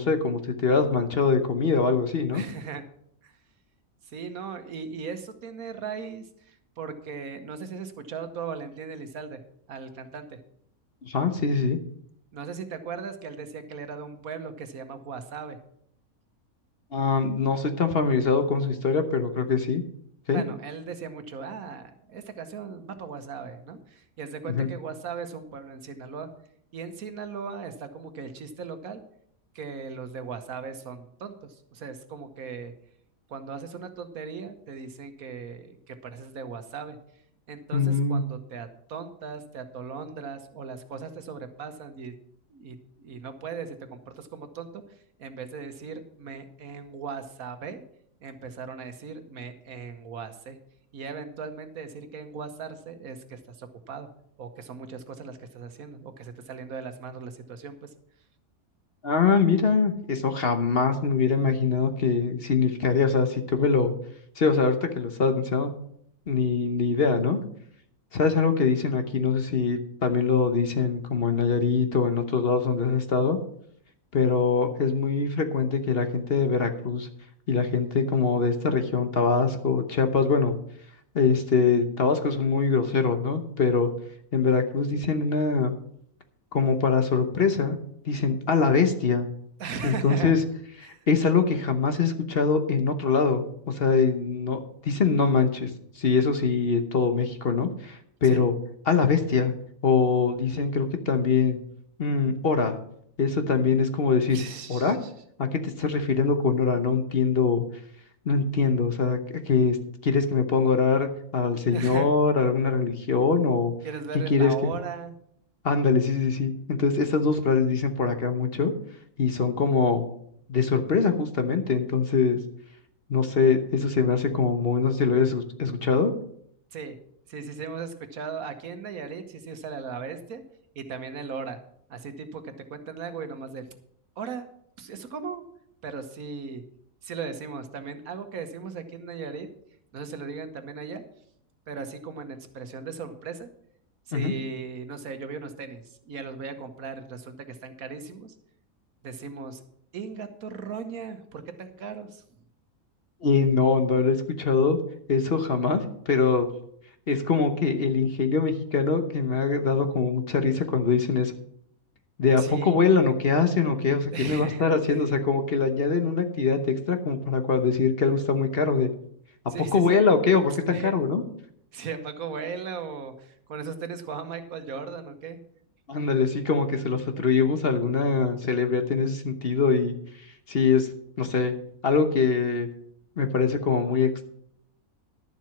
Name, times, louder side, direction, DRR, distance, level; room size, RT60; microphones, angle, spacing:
voice 1, 0.0-2.4 11.1-11.8 16.9-19.8 20.3-20.4 24.5-24.7 37.7-38.2 59.0-63.9 64.4-65.7 66.3-67.4 68.1-73.4 74.1-77.1 77.5-80.6 81.1-83.9 84.3-85.7 86.5-87.8 88.0-89.3 89.8-90.4 90.8-98.5 98.9-99.5 99.8-101.6 102.0-102.7 103.2-104.4 104.7-105.0 105.4-107.6 108.3-109.8 110.0-113.7 114.3-114.7 115.6-118.7 119.2-120.1 120.5-122.4 123.1-126.1 144.1-144.3 153.2-154.8 155.1-156.5 157.1-161.3 162.2-168.9 169.7-171.2 175.9-180.0 180.5-180.9 181.2-181.5 181.8-182.7 183.2-184.2, left 5 dB, 45° left, 7 dB, 1.1 m, -23 dB
voice 2, 2.3-2.8 3.2-3.3 4.1-9.4 9.7-10.4 12.3-15.6 20.3-26.3 26.7-29.0 29.5-32.7 33.3-37.0 37.5-42.1 42.5-42.8 43.0-44.8 45.2-47.8 48.2-50.6 50.9-54.1 54.4-57.9 89.6-90.3 90.8-91.1 98.2-98.4 104.3-105.1 111.7-112.1 113.8-115.2 126.7-127.0 127.3-130.4 130.7-131.6 131.9-133.7 134.2-134.5 134.8-135.4 135.8-136.6 137.0-139.5 139.9-141.0 141.7-143.5 144.1-148.3 149.0-149.6 149.9-152.2 162.4-162.8 164.1-164.6 164.9-165.0 169.5-170.0 170.7-171.0 171.7-175.4, right 5 dB, 75° right, 9 dB, 1.5 m, -38 dB
11.5 x 7.3 x 5.9 m, 0.69 s
omnidirectional pair, 1.5 m